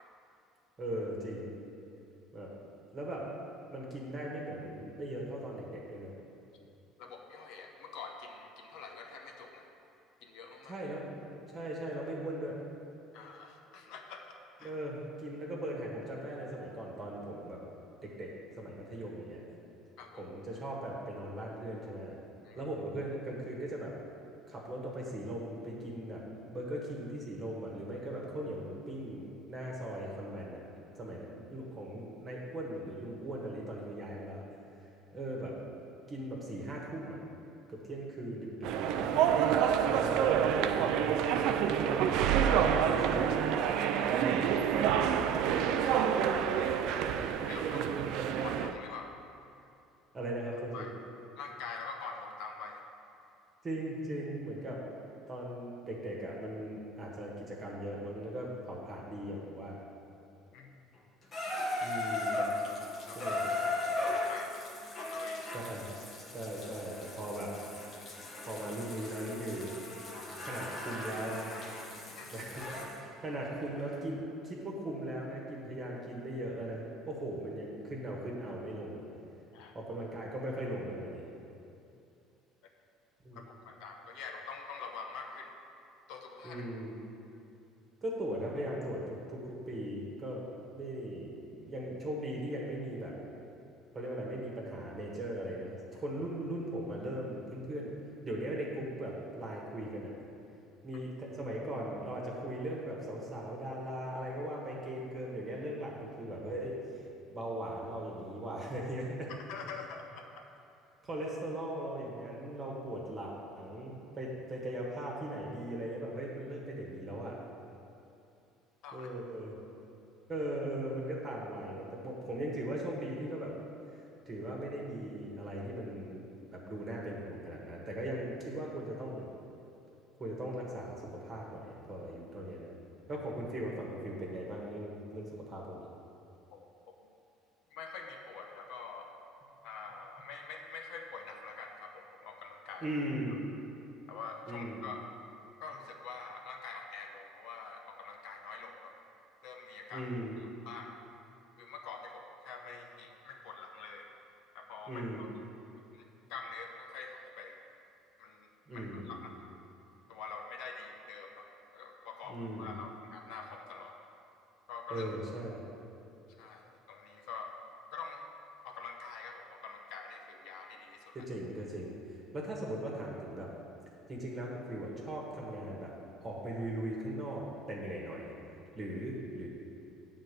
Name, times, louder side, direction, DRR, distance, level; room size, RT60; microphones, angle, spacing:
voice 1, 0.8-1.5 2.3-2.5 2.9-3.3 3.7-6.1 10.7-12.6 14.6-17.6 18.0-19.4 20.2-22.2 22.6-23.9 24.5-30.6 31.0-34.4 35.1-35.5 36.1-37.2 37.7-39.3 39.7-42.1 42.8-43.4 44.0-44.5 50.1-50.8 53.6-54.8 55.3-59.8 61.8-62.5 63.1-63.5 65.5-65.9 66.3-67.6 68.5-69.7 70.4-71.5 72.3-72.7 73.0-79.0 79.7-81.3 83.2-83.4 86.4-87.0 88.0-90.4 90.7-93.2 93.9-97.9 98.2-100.1 100.8-106.8 107.3-109.3 111.0-117.4 118.9-119.5 120.3-123.6 124.3-126.2 126.5-129.3 130.2-132.7 133.1-135.9 142.8-143.4 144.5-144.8 149.9-150.4 154.9-155.3 158.7-159.2 162.3-162.7 164.9-165.6 171.1-173.5 174.1-175.9 176.2-178.3 178.7-179.5, right 1 dB, 25° right, -3 dB, 1.4 m, -39 dB
voice 2, 7.0-9.7 10.2-10.8 13.1-14.7 20.0-20.2 22.4-22.6 47.5-48.1 48.4-49.1 50.7-50.9 51.4-52.8 60.5-60.8 62.7-63.7 64.1-64.5 65.0-65.4 72.1-72.4 79.5-79.7 83.3-85.6 86.1-86.7 109.5-110.3 118.8-119.1 136.5-136.6 137.7-139.1 139.6-142.9 144.1-145.0 145.6-148.9 149.4-150.1 150.6-150.9 151.6-154.1 154.5-155.3 155.9-157.6 158.2-159.5 160.1-164.0 164.7-165.1 166.4-167.5 167.9-168.2 168.6-171.3, left 5 dB, 70° left, 3 dB, 0.9 m, -45 dB
sound 1, 38.6-48.8, right 8 dB, 65° right, 0.4 m, -28 dB
Water tap faucet / Bathtub (filling or washing), 61.3-73.0 73.9-74.0, left 2 dB, 25° left, 1.1 m, -37 dB
8.6 x 3.9 x 6.6 m, 2.7 s
cardioid pair, 145°, 0 cm